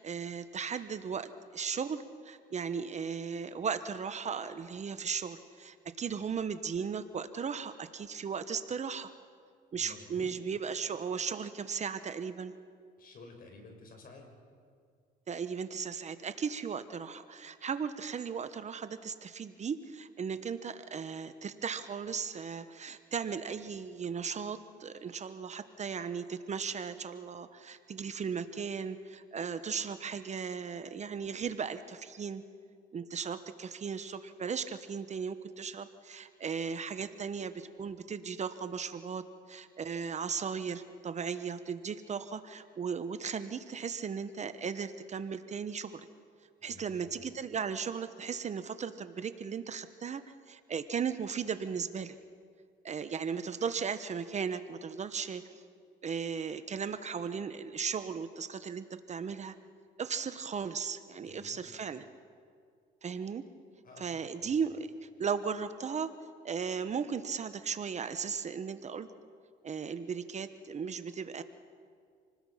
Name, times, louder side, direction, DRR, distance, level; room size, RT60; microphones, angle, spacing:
voice 1, 0.0-9.1 9.7-12.5 15.3-32.4 32.9-39.2 39.5-46.1 46.6-52.1 52.8-55.6 56.0-59.5 60.0-62.1 63.0-63.4 64.0-66.1 66.4-69.1 69.6-71.4, right 6 dB, 40° right, 11 dB, 1.0 m, -36 dB
voice 2, 9.8-10.3 13.0-14.3 46.7-47.3 61.2-61.6 63.8-64.1 64.3-64.6, left 3 dB, 50° left, 3 dB, 5.4 m, -52 dB
27.0 x 20.0 x 5.7 m, 2.2 s
cardioid pair, 95°, 18 cm